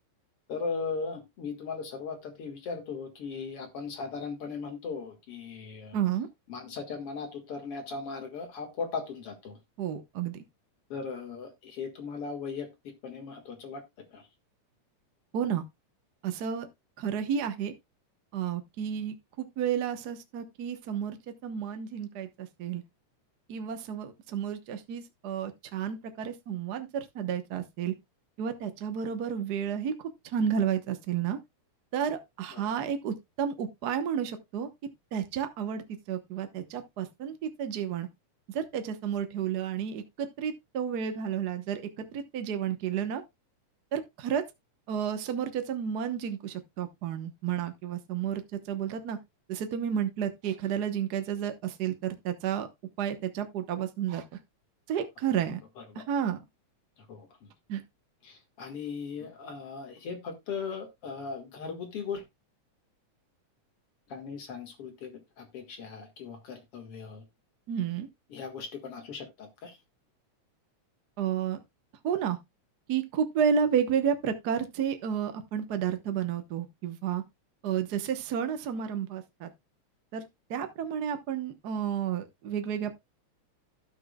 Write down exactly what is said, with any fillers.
तर अ, मी तुम्हाला सर्वात आधी विचारतो, की आपण साधारणपणे म्हणतो, की अ, हां. माणसाच्या मनात उतरण्याचा मार्ग हा पोटातून जातो. हो, अगदी. तर अ, हे तुम्हाला वैयक्तिकपणे महत्त्वाचं वाटतं का? हो ना. असं खरंही आहे, अ, की खूप वेळेला असं असतं, की समोरच्याचं मन जिंकायचं असेल किंवा सम समोरच्याशी अ, छान प्रकारे संवाद जर साधायचा असेल किंवा त्याच्याबरोबर वेळही खूप छान घालवायचा असेल ना, तर हां, हा एक उत्तम उपाय म्हणू शकतो, की त्याच्या आवडतीचं किंवा त्याच्या पसंतीचं जेवण जर त्याच्यासमोर ठेवलं आणि एकत्रित तो वेळ घालवला, जर एकत्रित ते जेवण केलं ना, तर खरंच अ, समोरच्याचं मन जिंकू शकतो आपण म्हणा किंवा समोरच्याचं बोलतात ना, जसं तुम्ही म्हटलंत, की एखाद्याला जिंकायचं जर असेल, तर त्याचा उपाय त्याच्या पोटापासून जातो. तर हे खरं आहे. बरोबर, बरोबर. हां. हो. हं. आणि अ, हे फक्त अ, घरगुती गोष्ट आणि सांस्कृतिक अपेक्षा किंवा कर्तव्य हं. ह्या गोष्टी पण असू शकतात का? अ, हो ना, की खूप वेळेला वेगवेगळ्या प्रकारचे अ, आपण पदार्थ बनवतो किंवा अ, जसे सण-समारंभ असतात, तर त्याप्रमाणे आपण अ, वेगवेगळ्या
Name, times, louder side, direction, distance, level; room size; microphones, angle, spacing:
voice 1, 0.5-6.0 6.5-9.6 10.9-14.2 32.5-32.6 55.8-56.0 57.1-57.5 58.2-62.2 64.1-65.1 65.4-67.2 68.3-69.8, left 5 dB, 55° left, 2.5 m, -38 dB
voice 2, 5.9-6.3 9.8-10.4 15.3-15.6 16.2-16.7 17.0-17.7 18.3-21.2 21.4-22.8 23.5-27.9 28.4-30.0 30.2-31.4 31.9-34.7 35.1-38.1 38.5-41.8 42.1-43.2 43.9-44.4 44.9-48.4 48.7-49.2 49.5-52.7 53.0-54.2 54.9-55.6 55.9-56.4 57.7-57.8 67.7-68.1 71.2-71.6 72.0-72.4 72.9-77.2 77.6-79.5 80.1-82.9, right 8 dB, 70° right, 0.9 m, -31 dB
15.5 x 6.2 x 2.3 m
omnidirectional pair, 3.3 m